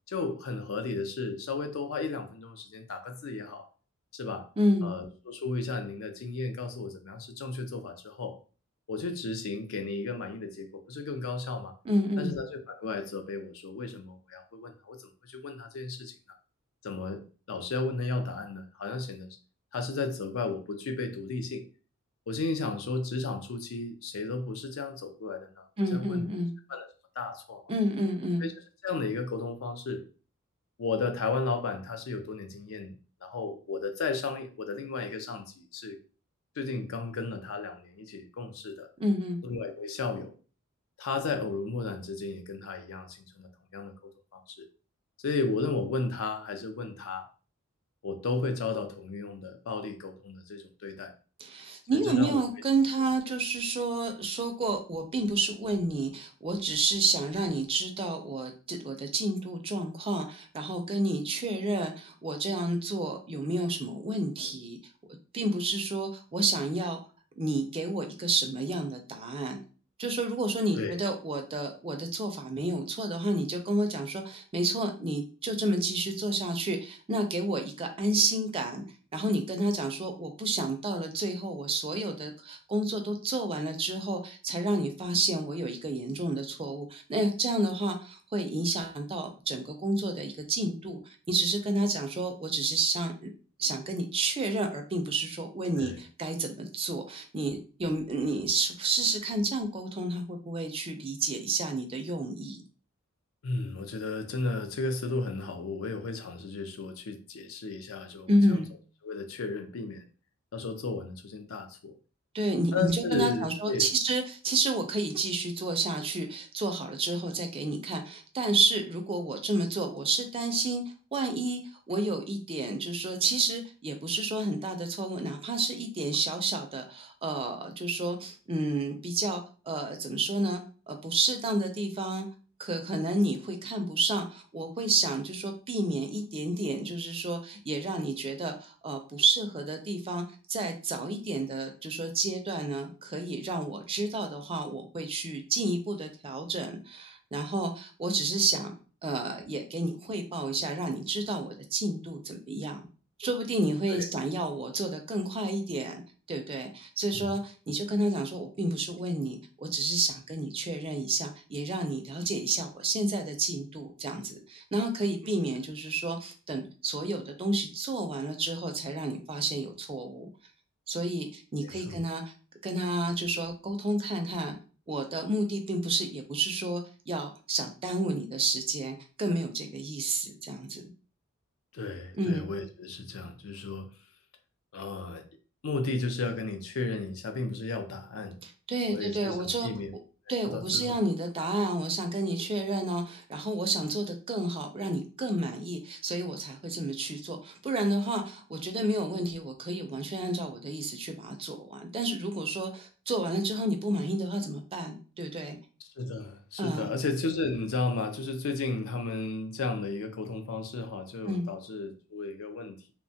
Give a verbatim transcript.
就很合理的是，稍微多花一两分钟的时间打个字也好，是吧？嗯。呃，说出一下您的经验，告诉我怎么样是正确做法之后，我去执行，给您一个满意的结果，不是更高效吗？嗯嗯。但是他却反过来责备我说，为什么我要会问他，我怎么会去问他这件事情呢？怎么老师要问他要答案呢？好像显得是他是在责怪我不具备独立性。我心里想说，职场初期谁都不是这样走过来的呢，我这嗯样问是嗯嗯。犯了什么大错吗？嗯嗯嗯。所以就是这样的一个沟通方式，我的台湾老板他是有多年经验，然后我的再上一我的另外一个上级是最近刚跟了他两年一起共事的嗯嗯。另外一位校友，他在耳濡目染之间也跟他一样形成了同样的沟通方式。所以无论我问他还是问他，我都会遭到同样的暴力沟通的这种对待，所以这你有没让我非常有跟他就是说说过，我并不是问你，我只是想让你知道我的我的进度状况，然后跟你确认我这样做有没有什么问题，我并不是说我想要你给我一个什么样的答案。就说如果说你觉对。得我的我的做法没有错的话，你就跟我讲说，没错，你就这么继续做下去，那给我一个安心感。然后你跟他讲说，我不想到了最后，我所有的工作都做完了之后，才让你发现我有一个严重的错误，那这样的话会影响到整个工作的一个进度。你只是跟他讲说，我只是想想跟你确认，而并不是说问你对。该怎么做。你有你试试试看这样沟通，他会不会去理解一下你的用意？嗯，我觉得真的这个思路很好，我我也会尝试去说，去解释一下，说我这样做嗯。是为了确认，避免到时候做完了出现大错。对，你但你就跟他讲说，是对。其实其实我可以继续做下去，做好了之后再给你看。但是如果我这么做，我是担心万一我有一点就是说其实也不是说很大的错误，哪怕是一点小小的，呃，就说，嗯，比较呃，怎么说呢？呃，不适当的地方，可可能你会看不上，我会想就说避免一点点，就是说也让你觉得，呃，不适合的地方，在早一点的就说阶段呢，可以让我知道的话，我会去进一步地调整。然后我只是想，呃，也给你汇报一下，让你知道我的进度怎么样。说不定你会对。想要我做得更快一点，对不对？所以说嗯。你就跟他讲说，我并不是问你，我只是想跟你确认一下，也让你了解一下我现在的进度这样子。然后可以避免就是说，等所有的东西做完了之后，才让你发现有错误。所以你可以跟没错。他跟他就说沟通看看，我的目的并不是也不是说要想耽误你的时间，更没有这个意思，这样子。对对，嗯。我也觉得是这样。就是说，呃，目的就是要跟你确认一下，并不是要答案，我也对对对，我就是避免我对，我不是要你的答案，我想跟你确认哦，然后我想做得更好，让你更满意，所以我才会这么去做。不然的话，我觉得没有问题，我可以完全按照我的意思去把它做完。但是如果说做完了之后你不满意的话怎么办？对不对？是的是的，而嗯。且就是你知道吗？就是最近他们这样的一个沟通方式哈，就嗯。导致出了一个问题。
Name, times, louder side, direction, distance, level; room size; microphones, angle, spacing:
voice 1, 0.1-3.7 4.1-4.5 4.8-8.4 8.9-11.7 12.2-16.2 16.8-19.4 19.7-21.6 22.3-26.2 26.7-26.9 27.2-27.6 28.4-28.5 28.8-30.0 30.8-33.0 33.2-36.0 36.6-38.9 39.4-40.3 41.0-44.7 45.2-47.3 48.0-51.1 51.9-52.4 70.7-71.0 95.7-96.0 103.4-108.6 109.0-110.1 110.5-111.9 112.7-113.9 153.9-154.1 157.1-157.3 171.6-172.0 181.7-183.9 184.7-185.2 185.6-188.4 188.9-189.9 190.5-190.9 191.4-191.5 205.8-212.8, left 3 dB, 70° left, 0.4 m, -34 dB
voice 2, 4.6-4.9 11.9-12.3 25.8-26.5 27.7-28.5 39.0-39.4 51.4-64.8 65.3-67.0 67.4-69.6 70.0-78.8 79.1-91.0 91.3-93.3 93.6-102.6 108.3-108.7 112.3-120.8 121.1-121.6 121.9-130.6 130.9-132.3 132.6-140.2 140.5-148.7 149.0-152.8 153.2-156.0 156.3-170.3 170.9-172.2 172.6-174.6 174.9-180.8 182.2-182.5 188.4-189.7 190.3-205.6 206.6-206.9 211.3-211.5, right 2 dB, 25° right, 0.4 m, -30 dB
2.8 x 2.2 x 2.7 m
head